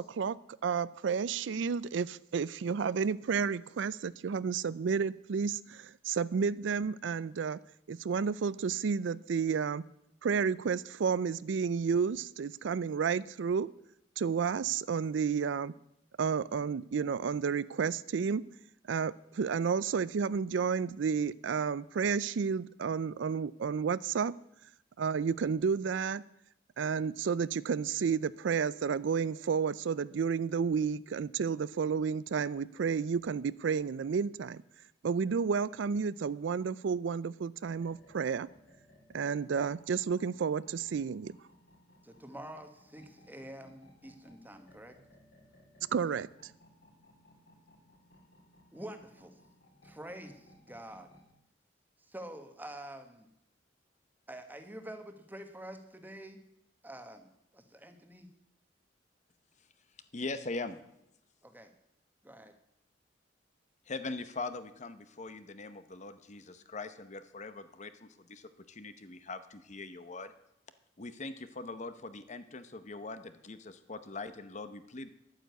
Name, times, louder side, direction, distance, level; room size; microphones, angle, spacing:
voice 1, 0.0-7.6 7.9-9.8 10.2-13.7 14.2-15.7 16.2-18.4 18.9-24.3 25.0-26.2 26.8-34.6 35.0-38.5 39.1-41.4 45.9-46.5, right 6 dB, 70° right, 0.4 m, -31 dB
sound 1, 37.6-51.3, left 1 dB, 60° left, 3.7 m, -61 dB
voice 2, 42.0-45.0 48.7-49.4 49.8-51.1 52.0-53.3 54.3-56.4 56.8-57.3 57.5-58.3 61.4-61.7 62.2-62.5, right 1 dB, 10° right, 1.3 m, -47 dB
voice 3, 60.1-60.8 63.9-70.3 71.0-75.1, left 3 dB, 40° left, 0.8 m, -41 dB
11.5 x 9.2 x 8.1 m
head